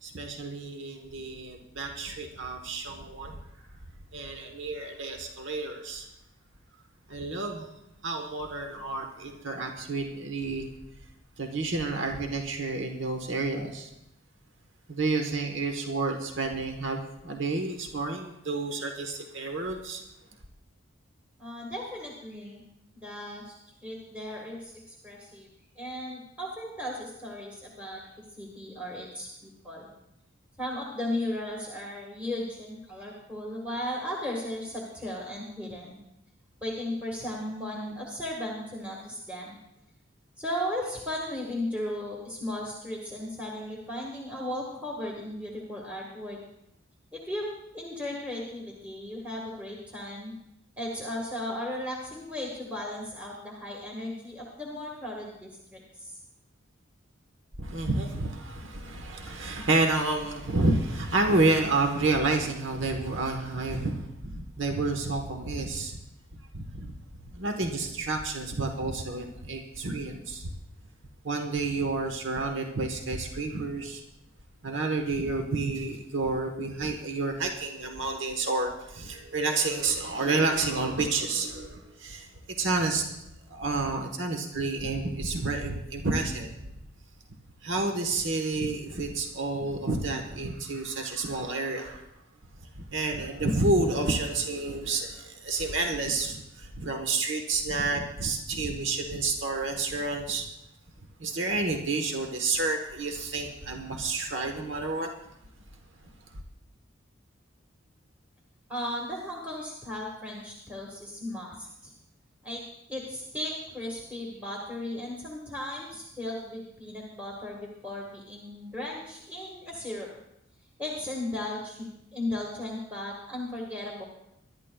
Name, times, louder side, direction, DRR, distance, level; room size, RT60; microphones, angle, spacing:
voice 1, 0.0-3.4 4.1-6.1 7.1-7.7 8.0-10.7 11.4-13.9 14.9-20.0 57.6-66.0 66.5-66.9 67.3-70.5 71.2-74.0 74.6-82.3 82.6-83.0 83.5-86.5 87.6-92.0 92.8-100.5 101.2-105.1, right 3 dB, 65° right, 4 dB, 1.1 m, -30 dB
voice 2, 21.4-22.6 22.9-23.6 23.8-25.5 25.7-28.0 28.4-29.9 30.6-36.0 36.6-39.6 40.4-46.4 47.1-47.4 47.7-50.3 50.8-56.1 108.7-111.9 112.4-112.6 112.9-120.1 120.8-124.0, left 1 dB, 5° right, -3 dB, 1.5 m, -36 dB
23.0 x 12.0 x 2.3 m, 0.85 s
head